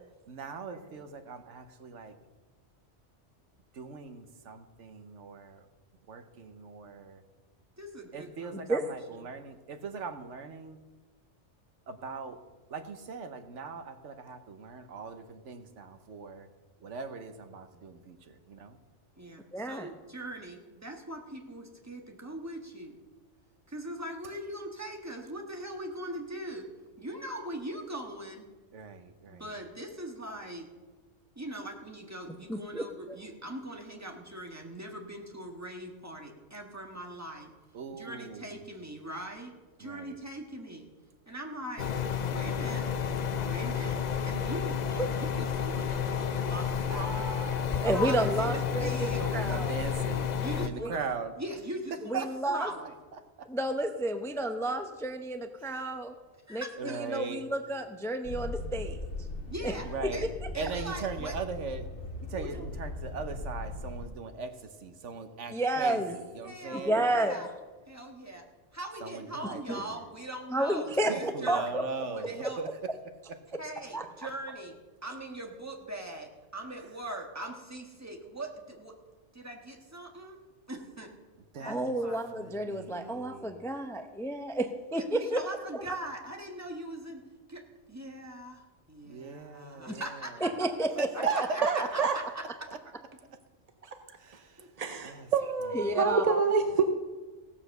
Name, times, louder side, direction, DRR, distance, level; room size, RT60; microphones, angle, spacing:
voice 1, 0.3-2.2 3.7-5.7 6.1-7.2 8.1-10.8 11.9-12.4 12.7-16.5 16.8-18.8 28.7-29.6 37.7-38.7 39.8-40.2 46.9-48.6 49.5-50.3 50.5-51.4 51.9-52.5 53.1-53.5 55.6-55.9 56.8-57.4 59.8-61.9 62.2-67.2 69.0-70.0 71.0-72.8 73.0-73.4 81.5-82.0 82.3-83.7 89.0-90.6 91.0-91.9 92.7-92.8 94.1-94.7 95.0-95.3 95.6-96.2, right 4 dB, 85° right, 9 dB, 1.3 m, -40 dB
voice 2, 7.8-8.6 19.2-23.0 23.7-26.7 27.0-28.5 29.3-30.7 31.3-37.5 37.9-40.9 41.3-41.9 42.3-42.8 43.4-44.0 44.2-47.2 47.9-49.5 50.4-51.0 51.4-52.9 56.5-57.0 59.5-59.9 60.1-60.2 60.5-61.3 62.3-62.7 66.4-67.5 67.9-68.4 68.7-72.6 73.6-78.9 79.3-80.4 80.7-81.1 81.6-82.2 84.9-87.2 87.5-87.6 87.9-88.6 88.9-90.7 91.1-92.4 94.6-94.7, right 1 dB, 15° right, 1 dB, 1.5 m, -41 dB
voice 3, 19.5-19.9 32.5-33.2 45.0-45.1 47.8-49.7 50.8-50.9 52.0-52.7 53.5-56.1 56.5-59.0 59.6-59.7 60.0-60.3 65.5-66.1 66.7-67.4 69.7-69.8 70.5-71.8 73.9-74.0 81.6-85.4 85.7-85.8 89.9-90.0 90.4-90.9 95.7-96.4, right 1 dB, 5° left, 7 dB, 0.5 m, -31 dB
sound 1, 41.8-50.7, left 7 dB, 50° left, 0.5 m, -31 dB
sound 2, 58.2-64.1, left 2 dB, 75° left, 1.5 m, -39 dB
voice 4, 91.3-92.1 93.8-93.9 94.8-96.9, right 5 dB, 40° right, 6 dB, 0.6 m, -27 dB
16.5 x 7.1 x 6.6 m, 1.3 s
omnidirectional pair, 1.2 m